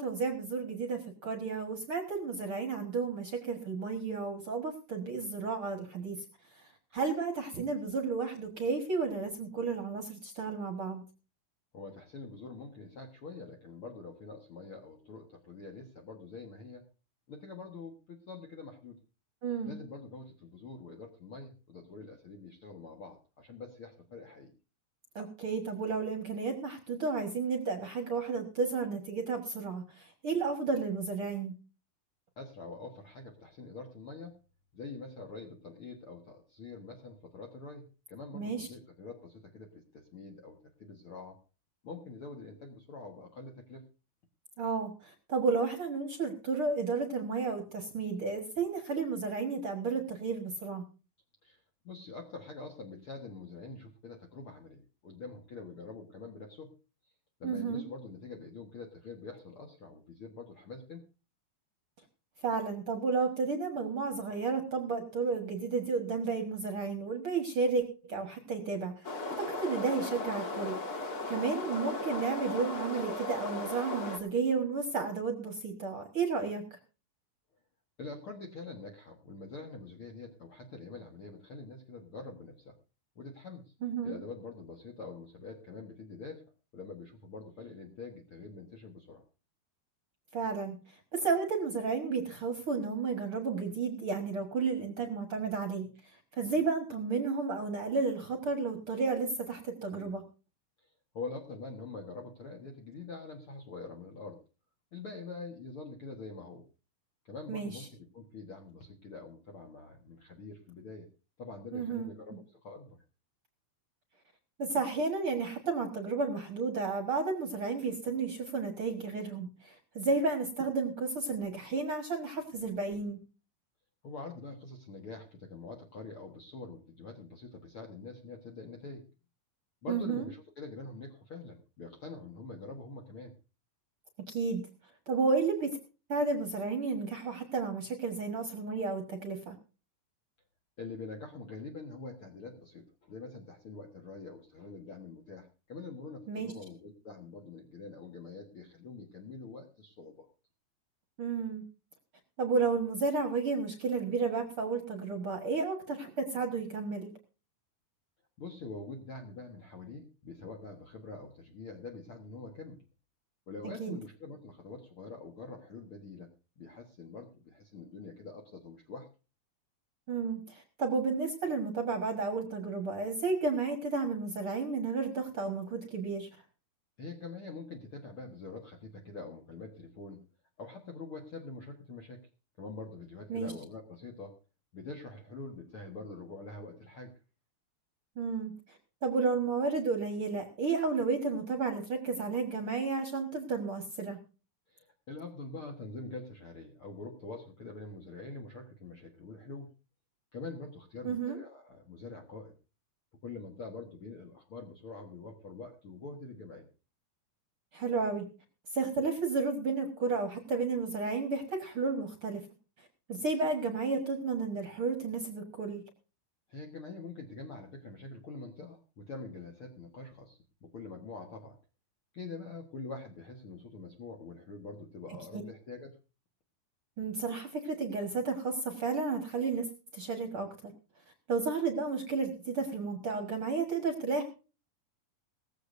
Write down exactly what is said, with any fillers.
توزيع بذور جديدة في القرية وسمعت المزارعين عندهم مشاكل في المية وصعوبة في تطبيق الزراعة الحديثة. هل بقى تحسين البذور لوحده كافي ولا لازم كل العناصر تشتغل مع بعض؟ هو تحسين البذور ممكن يساعد شوية، لكن برضه لو في نقص مية أو الطرق التقليدية لسه برضه زي ما هي، النتيجة برضه بتظل كده محدودة. امم لازم برضه جودة البذور وإدارة المية وتطوير الأساليب يشتغلوا مع بعض عشان بس يحصل فرق حقيقي. اوكي، طب ولو الإمكانيات محدودة وعايزين نبدأ بحاجة واحدة تظهر نتيجتها بسرعة، ايه الأفضل للمزارعين؟ أسرع وأوفر حاجة في تحسين إدارة المية زي مثلا الري بالتنقيط أو تقصير مثلا فترات الري، كمان برضه ماشي. تطبيق تغييرات بسيطة كده في التسميد أو ترتيب الزراعة ممكن يزود الإنتاج بسرعة وبأقل تكلفة. اه، طب ولو احنا ننشر طرق إدارة المياه والتسميد، ازاي نخلي المزارعين يتقبلوا التغيير بسرعة؟ بصي، أكتر حاجة أصلا بتساعد المزارعين يشوفوا كده تجربة عملية قدامهم كده ويجربوا كمان بنفسهم. لما يلمسوا مهم. برضه النتيجة بإيديهم كده التغيير بيحصل أسرع وبيزيد برضه الحماس بينهم. فعلا، طب ولو ابتدينا مجموعة صغيرة تطبق الطرق الجديدة دي قدام باقي المزارعين والباقي يشارك أو حتى يتابع، أعتقد إن ده هيشجع الكل. كمان ممكن نعمل يوم عملي كده أو مزرعة نموذجية ونوزع أدوات بسيطة، إيه رأيك؟ الأفكار دي فعلا ناجحة، والمزارع النموذجية ديت أو حتى الأيام العملية بتخلي الناس كده تجرب بنفسها وتتحمس. مهم. الأدوات برضه البسيطة أو المسابقات كمان بتدي دافع، ولما بيشوفوا برضه فرق الإنتاج التغيير بينتشر بسرعة. فعلا، بس أوقات المزارعين بيتخوفوا إن هم يجربوا الجديد، يعني لو كل الإنتاج معتمد عليه، فإزاي بقى نطمنهم أو نقلل الخطر لو الطريقة لسه تحت التجربة؟ هو الأفضل بقى إن هم يجربوا الطريقة ديت الجديدة على مساحة صغيرة من الأرض، الباقي بقى يظل كده زي ما هو. كمان برضه ماشي. ممكن يكون في دعم بسيط كده أو متابعة مع من خبير في البداية، طبعا ده بيخليهم مهم. يجربوا بثقة أكبر. بس أحيانا يعني حتى مع التجربة المحدودة بعض المزارعين بيستنوا يشوفوا نتائج غيرهم، فازاي بقى نستخدم قصص الناجحين عشان نحفز الباقيين؟ هو عرض بقى قصص النجاح في تجمعات القرية أو بالصور والفيديوهات البسيطة بيساعد الناس إن هي تصدق النتائج. برضه لما مهم. بيشوفوا كده جيرانهم نجحوا فعلا بيقتنعوا إن هم يجربوا هم كمان. أكيد. طب هو ايه اللي بيساعد المزارعين ينجحوا حتى مع مشاكل زي نقص المية أو التكلفة؟ اللي بينجحهم غالبا هو تعديلات بسيطة زي مثلا تحسين وقت الري أو استغلال الدعم المتاح، كمان المرونة في التجربة ماشي. ووجود دعم برضه من الجيران أو الجمعيات بيخليهم يكملوا وقت الصعوبات. مم. طب ولو المزارع واجه مشكلة كبيرة بقى في أول تجربة، ايه أكتر حاجة تساعده يكمل؟ بص، هو وجود دعم بقى من حواليه سواء بقى بخبرة أو تشجيع ده بيساعده إن هو يكمل، ولو قسم أكيد. المشكلة برضه لخطوات صغيرة أو جرب حلول بديلة بيحسن برضه بيحس إن الدنيا كده أبسط ومش لوحده. مم. طب وبالنسبة للمتابعة بعد أول تجربة، ازاي الجمعية تدعم المزارعين من غير ضغط أو مجهود كبير؟ هي الجمعية ممكن تتابع بقى بزيارات خفيفة كده أو مكالمات تليفون أو حتى جروب واتساب لمشاركة المشاكل، كمان برضه فيديوهات كده أو ماشي. أوراق بسيطة بتشرح الحلول بتسهل برضه الرجوع لها وقت الحاجة. إمم. طب ولو الموارد قليلة، إيه أولوية المتابعة اللي تركّز عليها الجمعية عشان تفضل مؤثرة؟ الأفضل بقى تنظيم جلسة شهرية أو جروب تواصل كده بين المزارعين لمشاركة المشاكل والحلول، كمان برضه اختيار اهم. مزارع مزارع قائد في كل منطقة برضه بينقل الأخبار بسرعة وبيوفر وقت وجهد للجمعية. حلو أوي، بس اختلاف الظروف بين القرى أو حتى بين المزارعين بيحتاج حلول مختلفة، إزاي بقى الجمعية تضمن إن الحلول تناسب الكل؟ هي الجمعية ممكن تجمع على فكرة مشاكل كل منطقة وتعمل جلسات نقاش خاصة بكل مجموعة طبعا، كده بقى كل واحد بيحس إن صوته مسموع والحلول برضه بتبقى أقرب أكيد. لاحتياجاته. إمم، بصراحة فكرة الجلسات الخاصة فعلًا هتخلّي الناس تشارك أكتر، لو ظهرت بقى مشكلة جديدة في المنطقة، الجمعية تقدر تلاقي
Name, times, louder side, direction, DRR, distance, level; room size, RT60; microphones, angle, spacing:
voice 1, 0.0-6.2 6.6-11.0 19.4-19.7 25.1-31.5 38.3-38.7 44.6-50.8 57.4-57.8 62.4-69.1 69.4-76.8 83.8-84.2 90.3-90.8 91.1-100.2 107.5-107.8 111.7-112.4 114.6-123.2 129.9-130.2 134.3-134.6 135.1-135.8 136.1-139.6 146.3-146.5 151.2-151.6 152.4-157.1 163.6-164.0 170.1-176.3 183.3-183.5 188.2-194.2 201.0-201.4 207.7-208.3 208.7-212.4 213.1-215.8 227.0-229.7 229.9-230.7 231.3-234.2, right 4 dB, 50° right, 5 dB, 1.7 m, -32 dB
voice 2, 11.7-16.8 17.3-19.0 19.6-24.5 32.4-34.4 34.7-41.4 41.8-43.8 51.4-56.8 57.4-61.0 78.0-82.7 83.1-83.7 84.0-89.2 99.9-100.1 100.8-104.4 104.9-106.6 107.2-111.1 111.4-113.0 124.0-129.0 129.8-133.3 140.8-150.3 158.4-162.8 163.5-166.3 166.6-169.1 177.0-180.2 180.6-182.2 182.6-184.4 184.7-187.1 194.7-199.7 200.3-202.5 203.2-206.7 216.5-221.6 222.1-225.9, left 3 dB, 55° left, 3 dB, 1.5 m, -45 dB
sound 1, 69.0-74.2, left 2 dB, 40° left, 1.5 m, -36 dB
18.0 x 15.0 x 2.6 m, 0.33 s
omnidirectional pair, 4.3 m